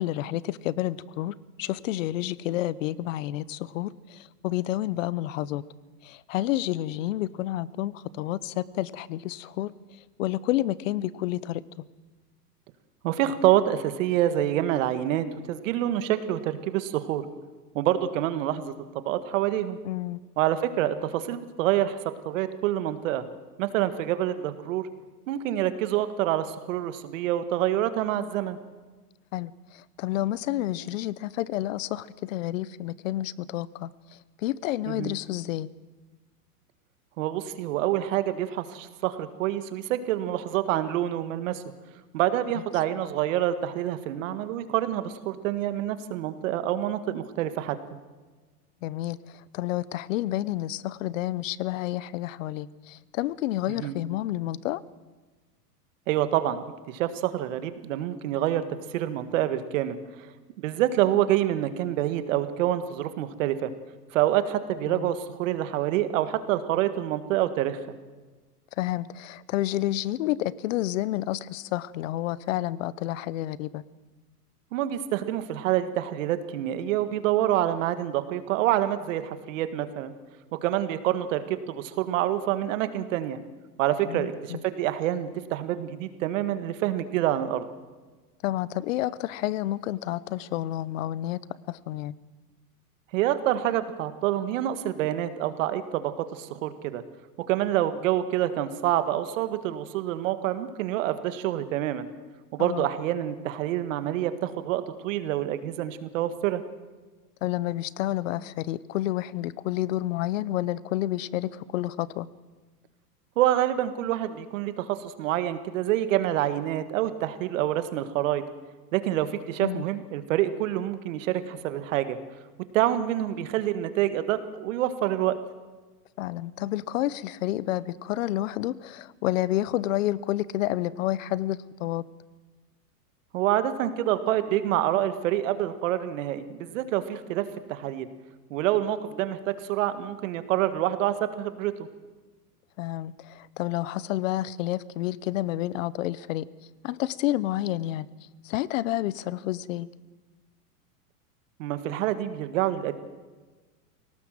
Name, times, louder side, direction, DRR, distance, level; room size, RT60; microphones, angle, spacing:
voice 1, 0.0-5.6 6.0-9.7 10.2-11.6 19.8-20.2 29.3-33.9 34.4-35.7 48.8-49.2 49.5-54.8 64.9-65.1 68.8-73.8 84.1-84.6 88.4-91.4 91.7-92.1 102.6-102.9 107.4-112.3 119.6-119.8 126.2-132.0 142.8-146.4 146.8-148.1 148.4-149.9, left 15 dB, 55° left, 20 dB, 0.9 m, -29 dB
voice 2, 13.0-17.2 17.7-19.8 20.4-22.0 22.2-23.2 23.6-24.9 25.3-28.6 34.9-35.1 37.2-41.6 42.1-47.8 53.7-54.0 56.1-58.6 58.9-60.0 60.6-63.7 64.1-67.8 74.7-80.1 80.6-83.4 83.8-87.6 93.1-97.0 97.5-102.1 102.5-106.6 113.3-118.4 118.9-122.2 122.7-125.4 133.3-138.1 138.5-141.7 151.6-152.9, right 12 dB, 55° right, 11 dB, 1.7 m, -27 dB
21.5 x 18.5 x 7.6 m, 1.3 s
supercardioid pair, 150°, 47 cm